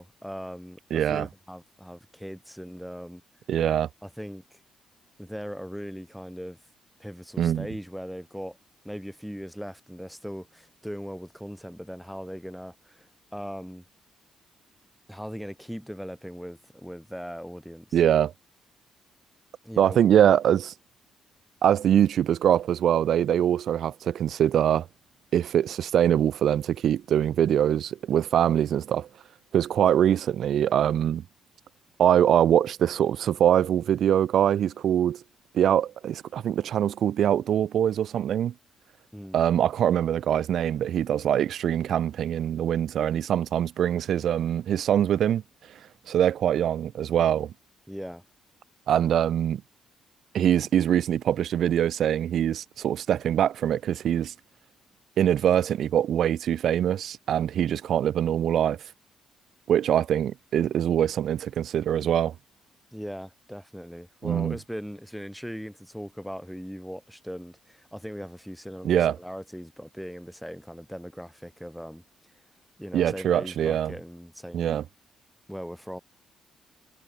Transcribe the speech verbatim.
Um, a few Yeah. of them have have kids, and um, Yeah. I think they're at a really kind of pivotal Mm. stage where they've got maybe a few years left, and they're still doing well with content. But then how are they gonna um, how are they gonna keep developing with with their audience? Yeah. You So I know, think yeah, as as the YouTubers grow up as well, they they also have to consider if it's sustainable for them to keep doing videos with families and stuff. Because quite recently, um, I I watched this sort of survival video guy. He's called the out. It's, I think the channel's called the Outdoor Boys or something. mm, Um, I can't remember the guy's name, but he does like extreme camping in the winter, and he sometimes brings his um his sons with him, so they're quite young as well. yeah, And um, he's he's recently published a video saying he's sort of stepping back from it because he's inadvertently got way too famous and he just can't live a normal life, which I think is, is always something to consider as well. yeah, definitely. Well, Mm, it's been it's been intriguing to talk about who you've watched, and I think we have a few similar yeah, similarities, but being in the same kind of demographic of um, you know, yeah, same true, age actually, yeah, bracket and same yeah. where we're from.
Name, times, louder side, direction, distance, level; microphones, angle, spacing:
voice 1, 0.0-3.2 4.0-4.4 5.2-6.6 7.0-8.6 8.8-13.1 13.3-13.8 15.1-18.0 19.6-20.0 39.1-39.4 47.9-48.2 62.9-72.0 72.8-74.8 75.5-76.0, equal, ahead, 5.0 m, -39 dB
voice 2, 0.9-1.3 3.5-3.9 7.4-7.7 17.9-18.3 19.8-20.7 21.6-24.9 25.3-29.1 29.5-31.2 32.0-35.2 35.5-38.5 39.3-45.4 46.1-47.5 48.9-49.6 50.3-54.3 55.2-58.8 59.7-62.3 64.2-64.6 68.8-69.2 72.9-73.9 74.5-74.8, right 10 dB, 65° right, 0.5 m, -23 dB
cardioid pair, 90°, 0 cm